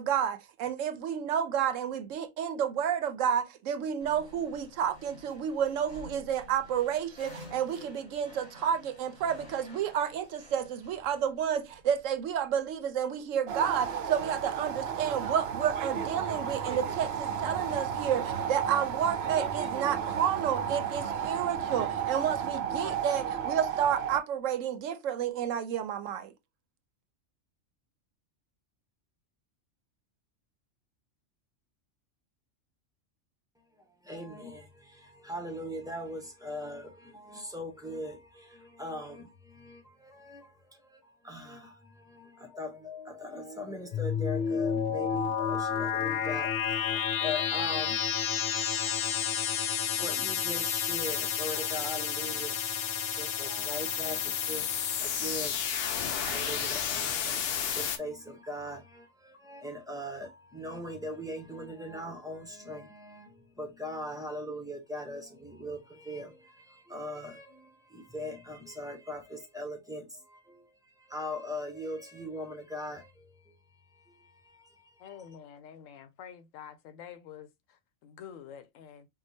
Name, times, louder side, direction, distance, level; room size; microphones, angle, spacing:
voice 1, 0.0-26.3, right 8 dB, 85° right, 1.0 m, -30 dB
sound 1, 4.0-12.6, left 1 dB, 30° left, 2.3 m, -51 dB
sound 2, 13.5-24.2, right 8 dB, 65° right, 0.8 m, -33 dB
voice 2, 34.0-73.5 73.8-75.3, left 1 dB, 5° right, 0.5 m, -41 dB
sound 3, 43.9-58.0, left 8 dB, 60° left, 0.7 m, -30 dB
voice 3, 75.0-79.1, left 8 dB, 85° left, 1.0 m, -48 dB
4.7 x 2.3 x 2.7 m
omnidirectional pair, 1.3 m